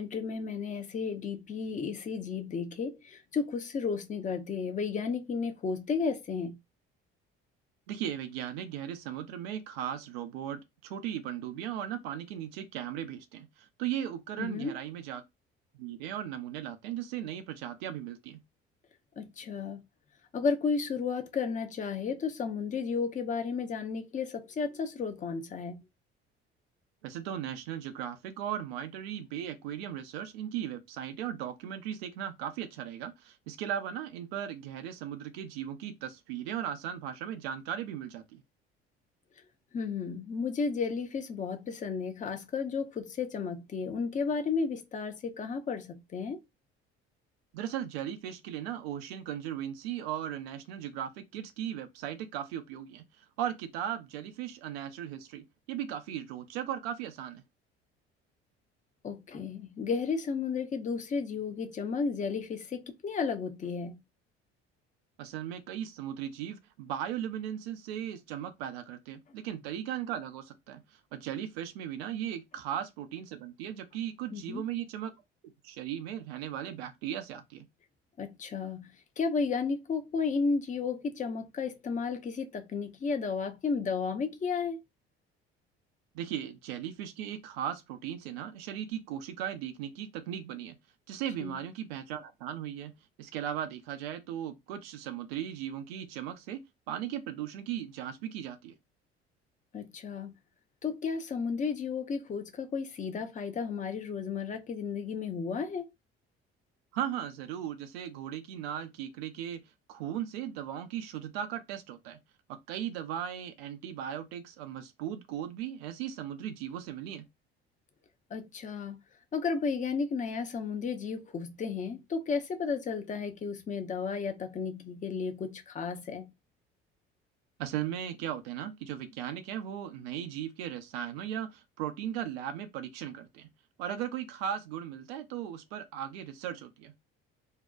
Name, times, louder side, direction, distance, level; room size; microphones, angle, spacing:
voice 1, 0.0-6.6 14.4-14.7 19.2-19.8 20.3-25.8 39.7-46.4 59.0-64.0 74.3-74.6 78.2-84.8 91.4-91.5 99.7-100.3 100.8-105.9 118.3-119.0 119.3-126.3, left 5 dB, 25° left, 0.5 m, -33 dB
voice 2, 7.9-15.2 15.7-18.4 27.0-38.4 47.5-57.4 65.2-70.8 71.1-75.1 75.6-77.7 86.1-90.8 91.1-92.9 93.2-96.6 96.9-98.7 106.9-109.6 109.9-112.2 112.5-117.3 127.6-133.5 133.8-136.9, right 10 dB, 75° right, 0.5 m, -37 dB
2.6 x 2.1 x 2.3 m
hypercardioid pair, 55°, 31 cm